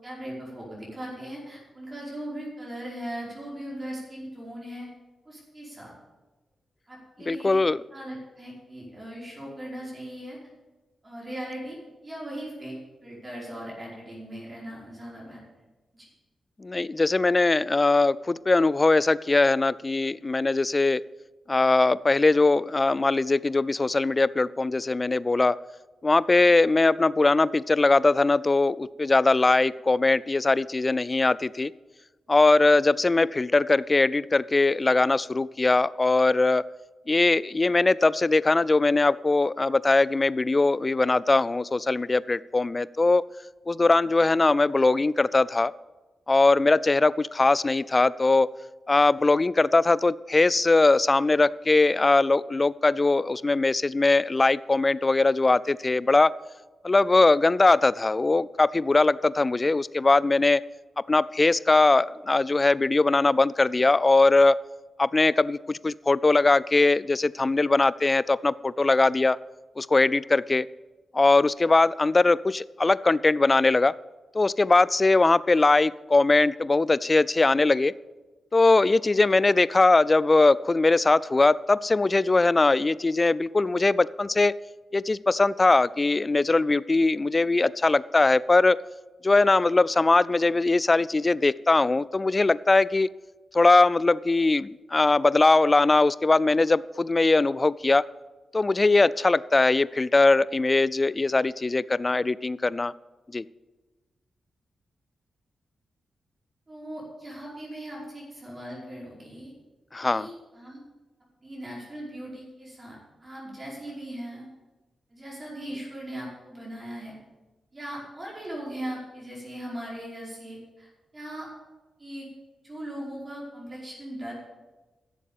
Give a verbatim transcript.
कैमरे पे फ़ोक दिखाते हैं, उनका जो भी कलर है, जो भी उनका स्किन टोन है, उसके साथ। आपके लिए बिल्कुल, क्या लगता है कि अ, शो करना चाहिए अ, रियलिटी या वही फेक फ़िल्टर्स और एडिटिंग में रहना ज़्यादा बेहतर है? जी। नहीं, जैसे मैंने अ, खुद पे अनुभव ऐसा किया है ना कि मैंने जैसे अ, पहले जो अ, मान लीजिए कि जो भी सोशल मीडिया प्लेटफ़ॉर्म जैसे मैंने बोला, वहाँ पे मैं अपना पुराना पिक्चर लगाता था ना, तो उसपे ज़्यादा लाइक, कमेंट ये सारी चीज़ें नहीं आती थी। और जब से मैं फ़िल्टर करके, एडिट करके लगाना शुरू किया और ये ये मैंने तब से देखा ना, जो मैंने आपको अ, बताया कि मैं वीडियो भी बनाता हूँ सोशल मीडिया प्लेटफ़ॉर्म में, तो उस दौरान जो है ना, मैं ब्लॉगिंग करता था और मेरा चेहरा कुछ ख़ास नहीं था, तो अ, ब्लॉगिंग करता था तो फेस सामने रख के अ, लो लोग का जो उसमें मैसेज में लाइक, कमेंट वग़ैरह जो आते थे, बड़ा मतलब गंदा आता था, वो काफ़ी बुरा लगता था मुझे। उसके बाद मैंने अपना फेस का अ, जो है वीडियो बनाना बंद कर दिया और अपने कभी कुछ-कुछ फ़ोटो लगा के जैसे थंबनेल बनाते हैं, तो अपना फ़ोटो लगा दिया, उसको एडिट करके और उसके बाद अंदर कुछ अलग कंटेंट बनाने लगा। तो उसके बाद से वहाँ पे लाइक, कमेंट बहुत अच्छे-अच्छे आने लगे। तो ये चीज़ें मैंने देखा जब खुद मेरे साथ हुआ, तब से मुझे जो है ना, ये चीज़ें बिल्कुल मुझे बचपन से ये चीज़ पसंद था कि नेचुरल ब्यूटी मुझे भी अच्छा लगता है। पर जो है ना, मतलब समाज में जब ये सारी चीज़ें देखता हूँ, तो मुझे लगता है कि थोड़ा मतलब कि अ, बदलाव लाना। उसके बाद मैंने जब खुद में ये अनुभव किया, तो मुझे ये अच्छा लगता है, ये फ़िल्टर, इमेज ये सारी चीज़ें करना, एडिटिंग करना। जी। तो यहाँ पे मैं आपसे एक सवाल करूँगी हाँ। कि आप अपनी नेचुरल ब्यूटी के साथ, आप जैसी भी हैं, जैसा भी ईश्वर ने आपको बनाया है या और भी लोग हैं आपके जैसे, हमारे जैसे, क्या कि जो लोगों का कॉम्प्लेक्शन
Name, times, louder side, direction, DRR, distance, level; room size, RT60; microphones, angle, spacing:
voice 1, 0.0-4.9 5.2-5.9 6.9-7.6 7.9-10.4 11.0-11.8 12.0-12.7 13.0-15.4 15.9-16.0 106.7-109.5 110.1-110.8 111.4-114.5 115.1-117.2 117.7-121.5 122.0-122.3 122.6-124.3, right 1 dB, 25° right, -5 dB, 4.9 m, -39 dB
voice 2, 7.3-7.8 16.6-21.0 21.5-25.6 26.0-31.7 32.3-36.6 37.1-43.2 43.7-45.7 46.3-48.5 48.9-56.3 56.8-60.6 61.1-64.6 65.0-69.4 69.8-70.7 71.1-73.9 74.3-77.9 78.5-84.5 84.9-88.8 89.2-93.1 93.5-98.0 98.5-102.9 103.3-103.4 109.9-110.3, left 3 dB, 30° left, 18 dB, 0.3 m, -21 dB
11.0 x 7.3 x 8.6 m, 1.2 s
cardioid pair, 85°, 0 cm